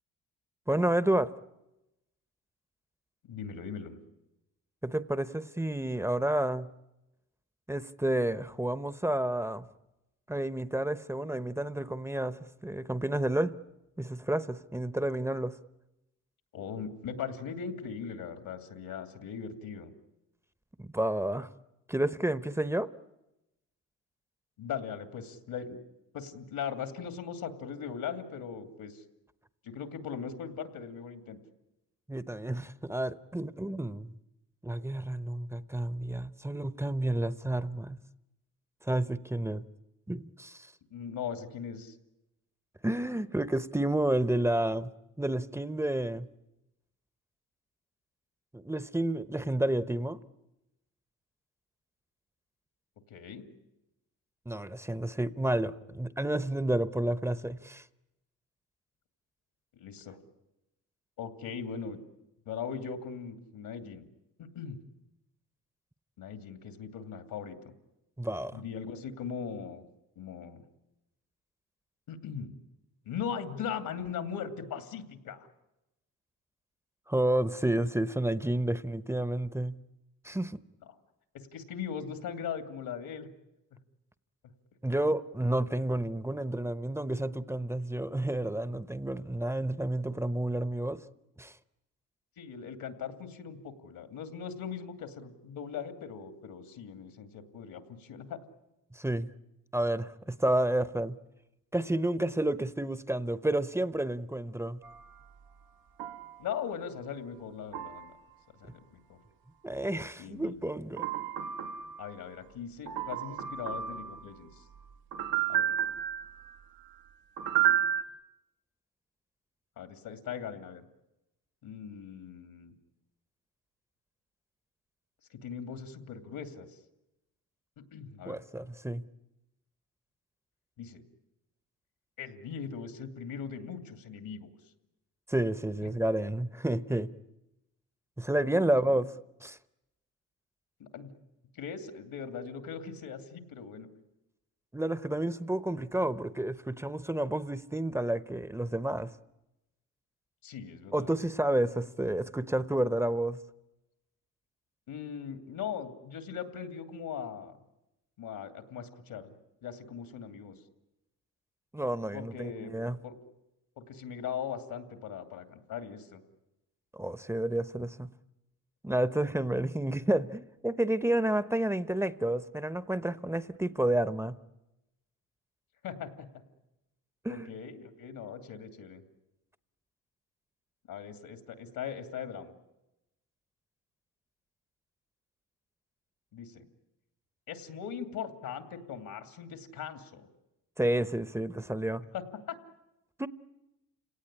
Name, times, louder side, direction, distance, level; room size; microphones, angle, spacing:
voice 1, 0.7-1.3 4.8-6.7 7.7-9.7 10.3-13.5 14.0-15.5 20.8-21.5 21.9-22.9 32.1-34.2 34.6-38.0 38.8-39.6 40.1-40.7 42.8-44.9 45.2-46.3 48.5-50.2 54.5-57.8 68.2-68.6 77.1-79.8 80.2-80.6 84.8-91.0 91.4-91.5 98.9-99.3 99.7-101.2 101.7-104.8 109.6-111.1 128.3-129.0 135.3-137.1 138.2-139.1 139.4-139.6 144.7-149.1 150.9-153.4 161.7-163.0 166.9-168.1 168.8-174.4 177.2-177.5 190.8-192.0 193.2-193.3, right 1 dB, 10° right, 0.9 m, -30 dB
voice 2, 3.2-4.0 16.5-19.9 24.6-25.8 26.1-29.0 29.6-31.4 40.9-42.0 53.1-53.5 59.7-60.2 61.2-62.0 62.5-64.1 64.4-64.8 66.2-67.7 68.5-69.8 70.2-70.6 72.1-72.6 73.0-75.5 81.3-83.3 92.4-98.4 106.4-108.1 108.6-109.2 110.2-110.7 112.0-114.6 115.5-115.7 119.8-120.8 121.6-122.7 125.3-126.8 127.8-128.4 130.8-131.0 132.2-134.6 138.6-139.0 140.8-141.1 141.5-143.9 150.4-151.1 154.9-157.6 158.2-159.3 159.6-160.6 162.1-162.7 163.0-163.2 163.8-166.2 175.8-176.4 177.3-179.0 180.9-182.5 186.3-186.6 187.5-190.3 192.1-192.6, left 7 dB, 75° left, 2.7 m, -39 dB
sound 1, 104.8-105.1 106.0-106.4 107.7-108.1 111.0-112.2 112.9-114.3 115.1-116.5 117.4-118.0, right 10 dB, 85° right, 1.5 m, -31 dB
30.0 x 18.0 x 10.0 m
supercardioid pair, 75°, 35 cm